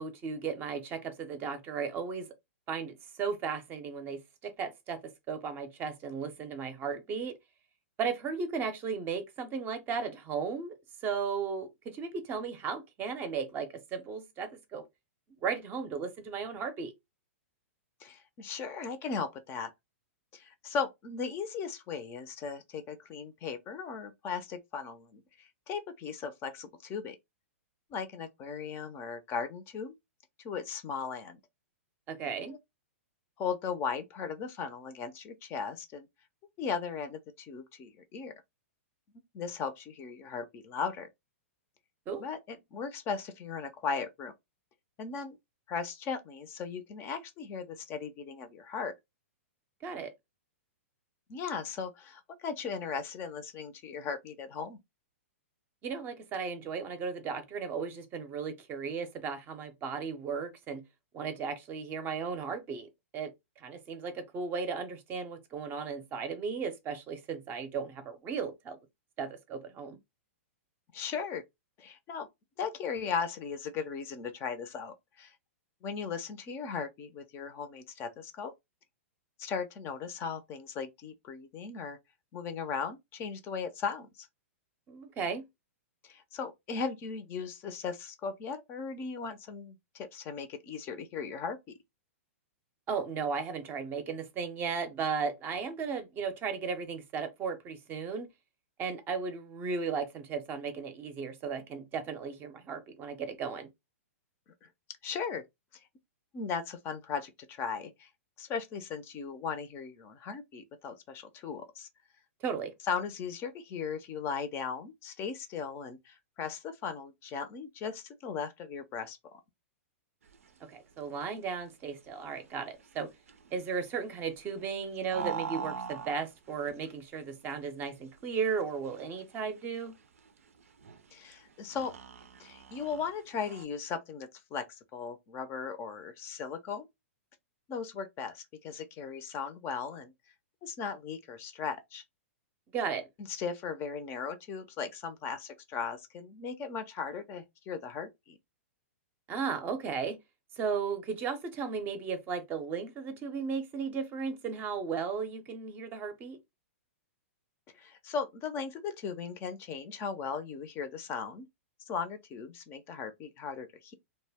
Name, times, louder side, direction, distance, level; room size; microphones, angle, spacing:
voice 1, 0.0-2.3 2.7-7.4 8.0-10.8 11.0-14.9 15.4-16.9 32.1-32.6 42.1-42.2 49.8-50.1 55.8-60.8 61.1-68.8 69.2-70.0 84.9-85.5 92.9-98.3 98.8-103.7 112.4-112.7 120.6-123.1 123.5-129.9 142.7-143.1 149.3-150.2 150.5-156.4, right 5 dB, 30° right, 0.6 m, -35 dB
voice 2, 18.0-19.7 20.3-27.2 27.9-30.0 30.4-31.4 32.5-32.6 33.4-36.1 36.6-38.3 39.3-41.1 42.2-44.3 45.0-45.4 45.7-48.9 51.3-54.8 70.9-71.4 71.8-72.3 72.6-75.3 75.8-78.5 79.4-82.0 82.3-84.3 86.0-91.6 104.6-104.7 105.0-105.4 106.3-108.1 108.4-111.9 112.9-119.4 131.1-131.9 132.4-136.9 137.7-140.1 140.6-142.0 143.3-148.4 157.7-161.5 161.9-163.9, left 6 dB, 30° left, 0.5 m, -37 dB
sound 1, 120.2-133.7, right 6 dB, 80° right, 0.4 m, -45 dB
2.2 x 2.1 x 3.4 m
hypercardioid pair, 120°, 8 cm